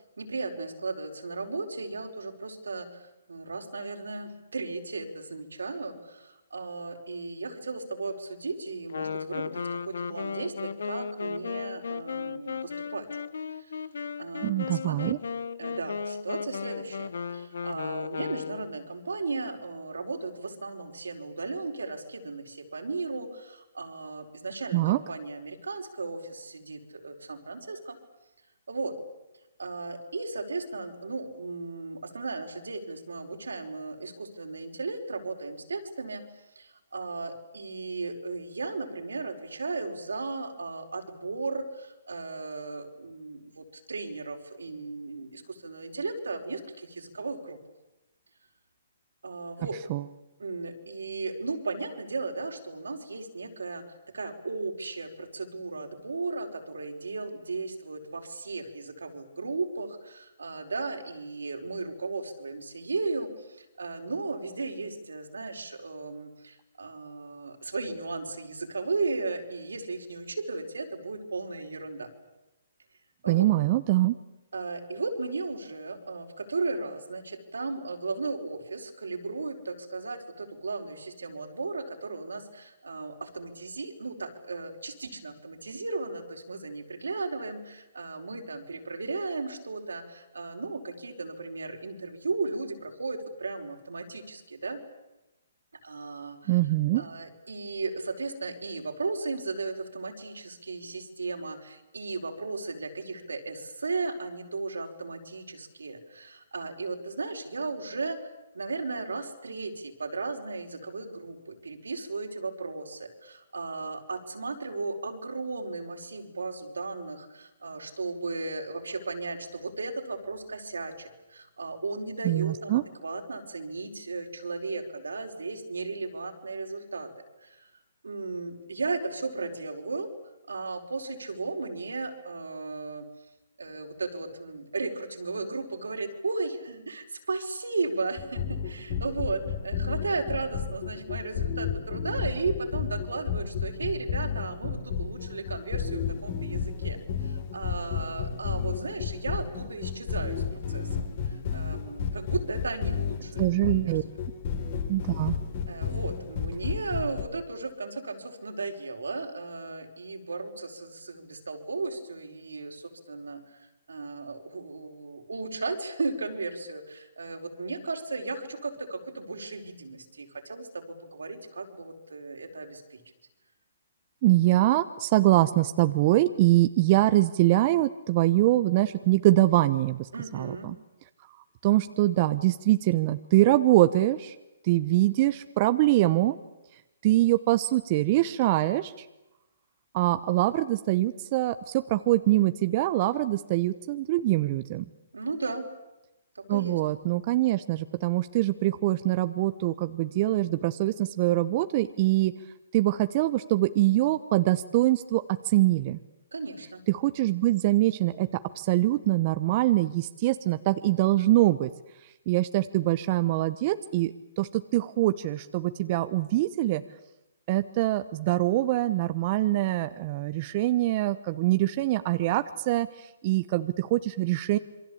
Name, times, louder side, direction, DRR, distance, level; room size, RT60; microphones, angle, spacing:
voice 1, 0.2-13.1 13.5-13.7 14.2-15.2 15.6-28.0 28.7-29.0 29.6-36.2 36.5-47.6 49.2-49.8 50.4-53.8 54.1-72.1 73.2-73.5 74.5-94.8 95.8-96.6 97.0-108.2 108.5-127.1 127.4-127.7 128.0-130.1 130.5-133.0 133.6-154.0 155.7-173.0 180.1-180.7 195.1-195.7 196.3-196.8 206.3-206.8, right 3 dB, 90° right, 3 dB, 4.9 m, -35 dB
Wind instrument woodwind instrument, 8.9-18.8, left 6 dB, 75° left, 1.3 m, -35 dB
voice 2, 14.4-15.2 24.7-25.0 49.9-50.0 73.3-74.2 96.5-97.0 122.2-122.8 153.4-154.0 154.9-155.3 174.2-180.8 181.6-184.4 184.6-186.4 187.0-189.1 189.9-194.8 196.5-202.3 202.7-206.0 206.9-211.7 212.3-216.8 217.5-224.6, right 16 dB, 40° right, 11 dB, 1.0 m, -24 dB
sound 1, 138.2-157.2, left 7 dB, 50° left, 4.1 m, -32 dB
27.5 x 23.5 x 8.7 m, 0.98 s
hypercardioid pair, 140°, 0 cm